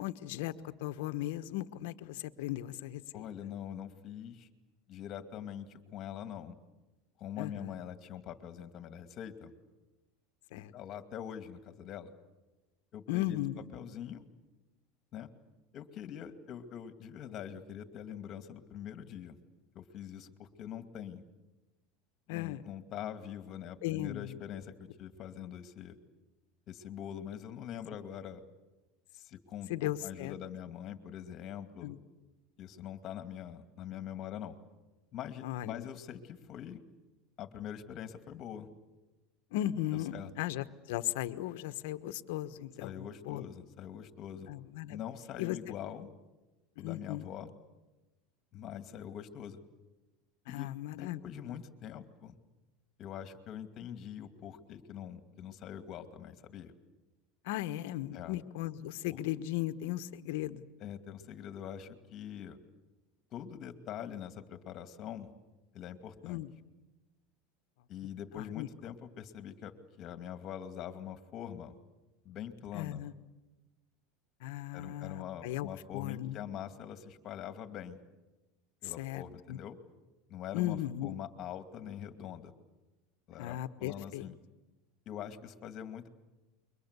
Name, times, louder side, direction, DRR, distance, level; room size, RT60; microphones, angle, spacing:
voice 1, 0.0-3.2 7.4-7.7 10.5-10.7 13.1-13.7 22.3-22.6 23.8-24.4 29.7-30.3 31.8-32.0 35.4-35.8 39.5-43.5 44.5-45.0 45.4-45.6 46.8-47.3 50.5-51.2 51.5-51.6 57.4-60.6 66.2-66.5 68.4-68.7 72.7-73.1 74.4-76.4 78.8-79.6 80.5-81.2 83.4-84.3, left 14 dB, 75° left, 11 dB, 1.3 m, -37 dB
voice 2, 3.1-4.5 4.9-6.5 7.2-9.5 10.7-12.1 12.9-13.4 13.7-14.3 15.1-15.3 15.7-19.3 19.7-21.2 22.3-25.9 26.7-28.4 29.1-31.9 32.6-34.6 35.1-36.8 37.4-38.7 40.1-40.3 42.8-44.5 44.9-46.1 46.8-47.5 48.5-49.6 50.5-52.4 53.0-56.7 58.1-58.4 59.1-59.2 60.8-62.6 63.3-65.3 65.7-66.4 67.9-71.8 72.2-73.0 74.7-78.0 78.8-79.8 80.3-80.8 81.0-82.5 83.3-84.4 85.1-86.1, left 9 dB, 40° left, 9 dB, 2.4 m, -44 dB
29.0 x 23.5 x 8.3 m, 1.1 s
supercardioid pair, 130°, 0 cm